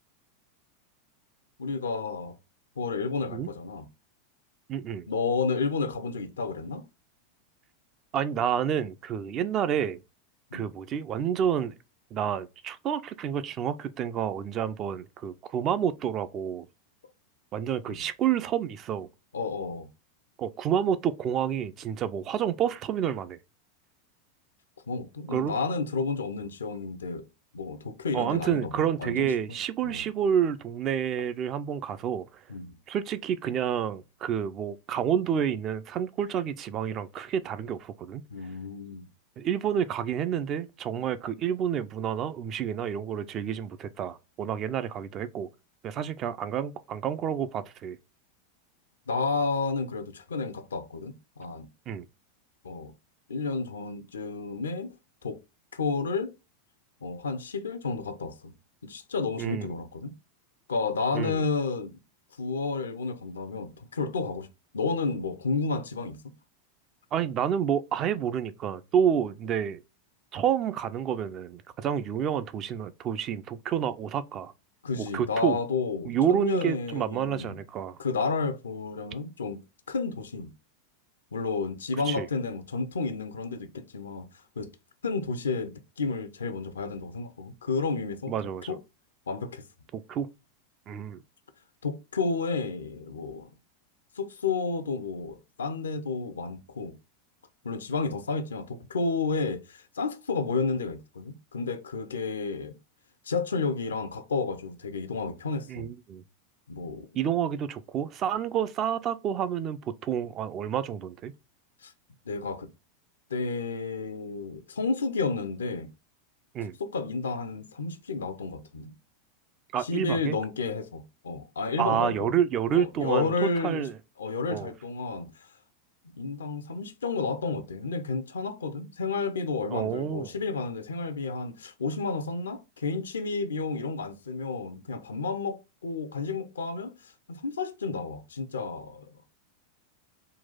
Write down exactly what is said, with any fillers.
우리가 구월에 일본을 갈 응? 거잖아. 응, 응. 너는 일본을 가본 적 있다 그랬나? 아니, 나는 그 옛날에 그 뭐지? 완전 나 초등학교 때인가 중학교 때인가 언제 한번 그 구마모토라고 완전 그 시골 섬 있어. 어어. 어, 구마모토 공항이 진짜 뭐 화정 버스 터미널만 해. 구마모토? 나, 그, 나는 들어본 적 없는 지역인데 뭐 도쿄 어, 이런 데는 아닌 아무튼 것 그런 같고 완전 되게 시골? 시골 어. 시골 동네를 한번 가서 음. 솔직히 그냥 그 뭐 강원도에 있는 산골짜기 지방이랑 크게 다른 게 없었거든. 음. 일본을 가긴 했는데 정말 그 일본의 문화나 음식이나 이런 거를 즐기진 못했다. 워낙 옛날에 가기도 했고. 근데 사실 그냥 안 간, 안 간 거라고 봐도 돼. 나는 그래도 최근엔 갔다 왔거든. 아, 응, 어, 일 년 전쯤에 도쿄를 어, 한 십 일 정도 갔다 왔어. 진짜 너무 재밌게 응, 놀았거든. 그러니까 응. 나는 구월에 일본을 간다면 도쿄를 또 가고 싶어. 너는 뭐 궁금한 지방 있어? 아니, 나는 뭐 아예 모르니까. 또, 근데 처음 가는 거면은 가장 유명한 도시나, 도시인 도쿄나 오사카, 뭐 그지. 교토, 나도 요런 게 좀 만만하지 작년에 않을까. 그 나라를 보려면 좀 큰 도시. 물론 지방 그치. 같은 데는 뭐 전통 있는 그런 데도 있겠지만 그 큰 도시의 느낌을 제일 먼저 봐야 된다고 생각하고 그런 의미에서 맞아, 맞아. 도쿄 완벽했어. 도쿄? 음, 도쿄에 뭐 숙소도 뭐 싼 데도 많고 물론 지방이 더 싸겠지만 도쿄에 싼 숙소가 모였는 데가 있거든. 근데 그게 지하철역이랑 가까워가지고 되게 이동하기 편했어. 음. 음. 뭐 이동하기도 좋고, 싼 거 싸다고 하면은 보통 아, 얼마 정도인데? 내가 그때 성수기였는데 응. 숙소값 인당 한 삼십씩 나왔던 것 같은데 아, 십 일 일 박에? 넘게 해서 어아 일 박 아, 말고 열흘, 열흘 어 동안 열흘 토탈, 어 열흘 어, 잘 동안 인당 삼십 정도 나왔던 것 같아. 근데 괜찮았거든. 생활비도 얼마 안 들고 어, 십 일 가는데 생활비 한 오십만 원 썼나? 개인 취미 비용 이런 거 안 쓰면 그냥 밥만 먹고 간식 먹고 하면 한 삼, 사십쯤 나와. 진짜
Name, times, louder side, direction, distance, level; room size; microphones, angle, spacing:
voice 1, 1.6-2.3 2.8-3.9 5.1-6.9 10.5-10.7 17.9-18.0 19.3-19.9 24.9-27.3 27.5-29.6 29.8-30.1 32.5-32.8 38.3-39.1 49.1-51.7 52.6-52.9 53.3-54.9 55.2-55.4 55.7-56.3 57.0-58.5 58.8-60.1 60.7-62.0 62.4-64.5 64.7-66.3 74.8-77.6 78.0-79.6 79.9-80.5 81.3-84.3 84.6-84.7 85.0-88.3 88.7-88.8 89.3-89.6 91.8-93.5 94.2-97.0 97.6-102.8 103.3-105.9 106.7-107.1 111.8-111.9 112.3-112.7 113.3-115.9 116.8-118.9 119.8-122.3 122.7-123.9 124.2-125.5 126.1-139.1, left 4 dB, 70° left, 0.5 m, -31 dB
voice 2, 4.7-5.1 8.1-10.0 10.5-11.8 12.1-16.7 17.5-19.1 20.4-23.4 25.3-25.6 28.1-32.2 32.9-38.2 39.4-45.5 45.8-48.0 51.9-52.1 59.4-59.7 61.1-61.4 67.1-69.8 70.3-74.5 75.0-75.6 76.0-78.0 82.1-82.3 88.3-88.7 89.9-90.3 90.9-91.2 105.7-106.2 107.1-111.3 116.5-116.8 119.7-120.4 121.8-124.0 124.5-124.7 129.7-130.3, right 9 dB, 35° right, 0.4 m, -29 dB
3.9 x 2.4 x 3.9 m
figure-of-eight pair, 90°, 0 cm